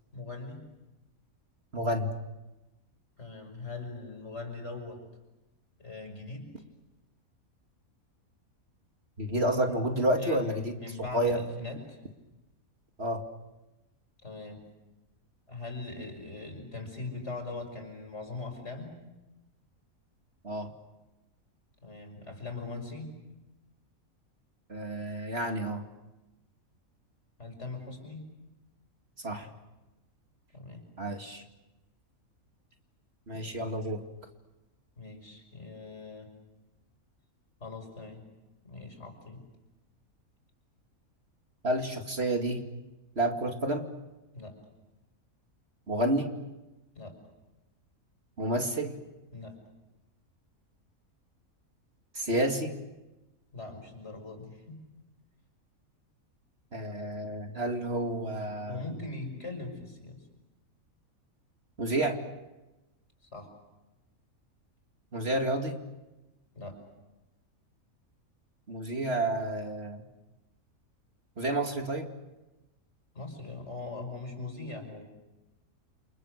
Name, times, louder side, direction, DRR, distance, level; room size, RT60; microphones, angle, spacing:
voice 1, 0.1-0.6 3.2-5.0 5.8-6.6 10.1-12.0 14.2-14.6 15.5-19.0 21.8-23.1 27.4-28.3 30.5-30.8 33.3-33.6 35.0-36.3 37.6-38.2 38.6-39.4 44.3-44.6 46.9-47.2 49.3-49.6 53.5-54.8 58.7-60.2 63.3-63.5 66.5-66.8 73.1-75.0, left 3 dB, 50° left, 5 dB, 6.2 m, -41 dB
voice 2, 1.7-2.1 9.2-10.8 11.1-11.4 13.0-13.2 20.4-20.7 24.7-25.8 29.2-29.5 31.0-31.4 33.3-34.0 41.6-42.6 43.2-43.9 45.9-46.3 48.4-49.0 52.1-52.7 56.7-58.8 61.8-62.2 65.1-65.8 68.7-70.0 71.4-72.1, right 1 dB, 45° right, 3 dB, 2.7 m, -30 dB
29.5 x 28.0 x 6.7 m, 1.0 s
omnidirectional pair, 1.5 m